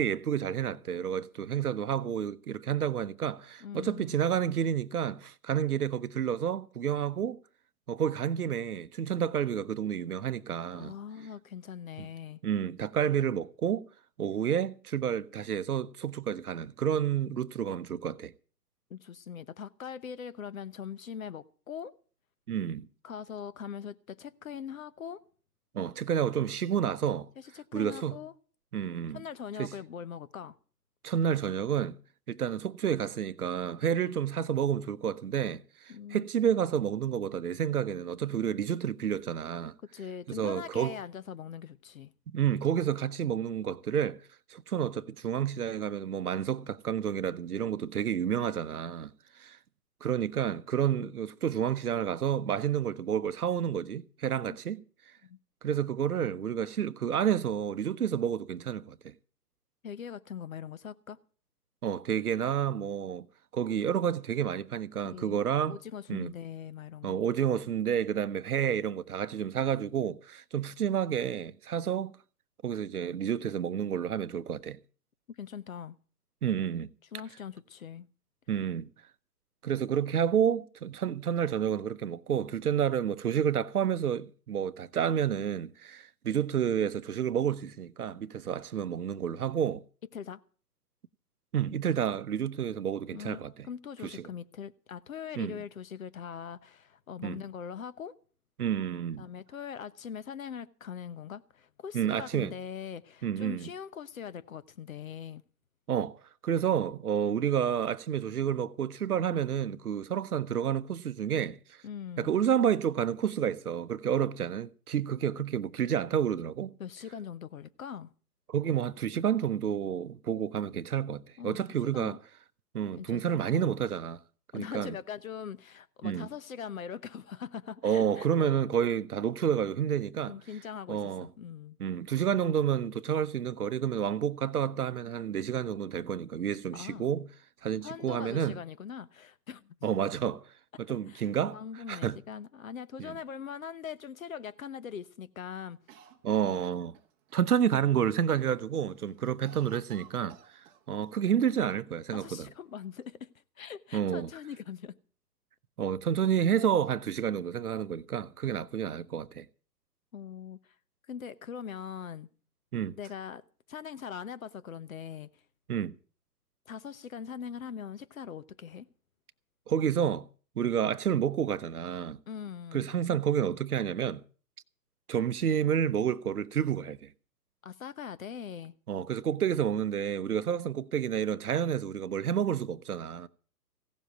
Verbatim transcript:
예쁘게 잘 해놨대. 여러 가지 또 행사도 하고 이렇게 한다고 하니까 어차피 음. 지나가는 길이니까 가는 길에 거기 들러서 구경하고 어, 거기 간 김에 춘천 닭갈비가 그 동네 유명하니까 아, 괜찮네. 음, 닭갈비를 먹고 오후에 출발 다시 해서 속초까지 가는 그런 루트로 가면 좋을 것 같아. 음, 좋습니다. 닭갈비를 그러면 점심에 먹고 음, 가서 가면서 때 체크인하고 어, 체크인하고 좀 쉬고 나서 셋이 우리가 소, 체크인하고 음, 음, 첫날 저녁을 셋이 뭘 먹을까? 첫날 저녁은 일단은 속초에 갔으니까 회를 좀 사서 먹으면 좋을 것 같은데 음, 횟집에 가서 먹는 것보다 내 생각에는 어차피 우리가 리조트를 빌렸잖아. 그치. 좀 그래서 편하게 거, 앉아서 먹는 게 좋지. 음, 거기서 같이 먹는 것들을 속초는 어차피 중앙시장에 가면 뭐 만석 닭강정이라든지 이런 것도 되게 유명하잖아. 그러니까 그런 속초 중앙시장을 가서 맛있는 걸 좀 먹을 걸 사오는 거지. 회랑 같이. 그래서 그거를 우리가 실, 그 안에서 리조트에서 먹어도 괜찮을 것 같아. 대게 같은 거 막 이런 거 사올까? 어, 대게나 뭐 거기 여러 가지 되게 많이 파니까 그치. 그거랑 오징어 음, 순대 막 이런 어, 거. 오징어 순대 그다음에 회 이런 거 다 같이 좀 사가지고 좀 푸짐하게 사서 거기서 이제 리조트에서 먹는 걸로 하면 좋을 것 같아. 어, 괜찮다. 음, 음, 중앙시장 좋지. 음. 음. 그래서 그렇게 하고 첫, 첫- 첫날 저녁은 그렇게 먹고 둘째 날은 뭐 조식을 다 포함해서 뭐 다 짜면은 리조트에서 조식을 먹을 수 있으니까 밑에서 아침은 먹는 걸로 하고 이틀 다? 음, 이틀 다 리조트에서 먹어도 괜찮을 것 아, 같아. 그럼 또 조식, 조식은. 그럼 이틀, 아, 토요일, 일요일 음, 조식을 다 어, 먹는 음, 걸로 하고, 음, 그다음에 토요일 아침에 산행을 가는 건가? 음, 코스가 아침에, 근데 음, 좀 음. 쉬운 코스여야 될 것 같은데. 어, 그래서, 어, 우리가 아침에 조식을 먹고 출발하면은 그 설악산 들어가는 코스 중에 음, 약간 울산바위 쪽 가는 코스가 있어. 그렇게 어렵지 않은, 기, 그게 그렇게 뭐 길지 않다고 그러더라고. 몇 시간 정도 걸릴까? 거기 뭐 한 두 시간 정도 보고 가면 괜찮을 것 같아. 어, 두 어차피 시간 우리가, 음, 등산을 괜찮다. 많이는 못 하잖아. 어, 나 좀 그러니까, 약간 좀, 막 음, 다섯 시간 막 이럴까 봐. 어, 그러면은 거의 다 녹초돼가지고 힘드니까, 좀 긴장하고 있었어. 어, 음. 음, 두 시간 정도면 도착할 수 있는 거리, 그러면 왕복 갔다 왔다 하면 한 네 시간 정도 될 거니까, 위에서 좀 아, 쉬고, 사진 찍고 편도가 하면은, 네 시간이구나. 어, 맞아. 좀 긴가? 왕복 네 시간. 아니야, 도전해 음. 볼 만한데 좀 체력 약한 애들이 있으니까. 어, 천천히 가는 걸 생각해가지고, 좀 그런 패턴으로 했으니까, 어, 크게 힘들진 않을 거야, 다섯 생각보다. 시간 맞네. 어, 천천히 가면. 어, 천천히 해서 한 두 시간 정도 생각하는 거니까, 크게 나쁘진 않을 것 같아. 어, 근데 그러면 음, 내가 산행 잘 안 해봐서 그런데 음. 다섯 시간 산행을 하면 식사를 어떻게 해? 거기서 우리가 아침을 먹고 가잖아. 그래서 음, 항상 거기는 어떻게 하냐면, 점심을 먹을 거를 들고 가야 돼. 아, 싸가야 돼. 어, 그래서 꼭대기에서 먹는데 우리가 설악산 꼭대기나 이런 자연에서 우리가 뭘 해 먹을 수가 없잖아.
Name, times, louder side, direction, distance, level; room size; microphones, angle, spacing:
voice 1, 0.0-7.4 7.9-10.9 12.0-12.1 12.4-13.9 14.2-18.3 22.5-22.9 25.7-27.3 27.7-28.2 28.7-29.2 29.6-29.7 31.0-32.0 32.3-39.7 40.3-40.9 42.3-44.2 44.5-49.1 49.4-49.6 50.0-54.8 55.6-59.1 61.8-63.3 63.5-65.8 66.1-66.3 67.0-72.1 72.6-74.8 76.4-76.9 78.5-78.9 79.6-89.8 91.5-93.5 94.0-94.2 95.4-95.6 97.2-97.4 98.6-99.3 101.9-102.5 103.2-103.7 105.9-106.2 106.4-111.6 112.2-116.7 118.5-122.2 122.7-124.2 124.5-125.0 126.0-126.3 127.8-130.3 130.9-131.3 131.8-137.3 137.6-138.6 139.8-140.4 140.8-141.6 141.9-142.2 143.0-143.1 146.2-147.0 147.3-152.5 153.9-154.3 155.8-159.5 162.7-163.0 165.7-165.9 169.7-170.2 170.6-172.2 172.7-174.2 175.1-177.1 178.9-183.3, right 9 dB, 65° right, 0.9 m, -30 dB
voice 2, 3.6-4.2 10.7-12.4 18.9-21.9 23.0-25.2 27.4-28.3 29.1-30.5 35.9-36.3 39.9-42.1 54.5-54.6 55.2-55.4 59.8-61.2 65.0-67.2 75.3-76.0 77.1-78.1 90.1-90.4 93.1-98.1 99.2-105.4 111.8-112.4 116.8-118.1 121.4-121.6 121.9-122.2 123.0-123.7 124.5-128.6 130.3-131.8 136.7-137.2 137.8-139.8 141.1-145.8 146.5-146.6 151.5-151.6 152.1-153.3 153.6-154.9 160.1-160.6 161.1-162.3 163.0-163.4 163.7-165.3 166.7-168.9 172.3-172.9 177.6-178.7, left 8 dB, 55° left, 1.1 m, -42 dB
Cough, 145.9-147.4 147.7-147.8 148.2-148.6 148.9-151.1 151.4-151.5 152.2-153.0, right 10 dB, 15° right, 0.9 m, -54 dB
16.0 x 7.3 x 8.1 m
figure-of-eight pair, 140°, 49 cm